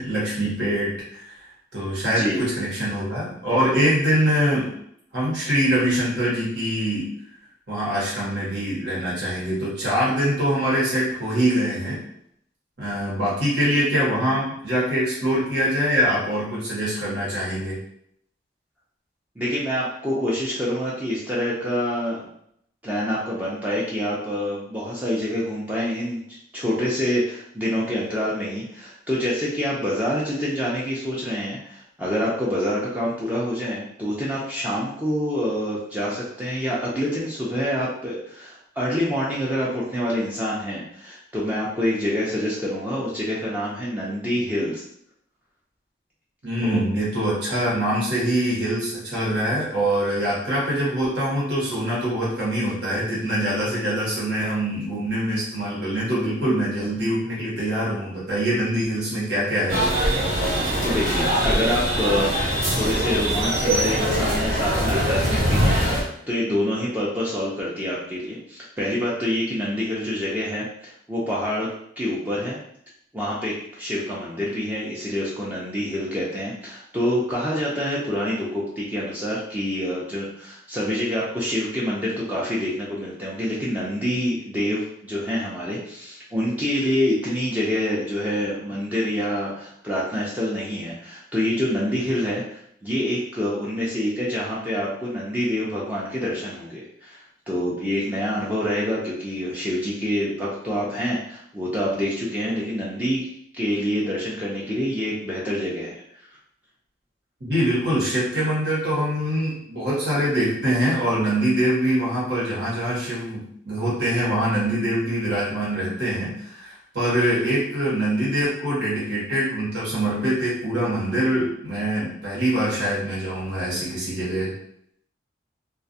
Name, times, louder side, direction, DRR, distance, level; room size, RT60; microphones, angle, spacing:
voice 1, 0.0-1.4 1.7-4.7 5.1-7.1 7.7-12.0 12.8-17.8 46.4-59.8 107.4-124.5, right 1 dB, 75° right, -7 dB, 1.1 m, -24 dB
voice 2, 2.0-2.4 19.4-22.3 22.8-44.8 46.6-46.8 60.8-62.4 62.7-71.7 72.0-72.6 73.1-103.3 103.5-106.0, equal, 10° right, -6 dB, 0.4 m, -26 dB
sound 1, 59.7-66.0, equal, 55° right, 0.9 m, -22 dB
2.3 x 2.2 x 2.6 m, 0.70 s
head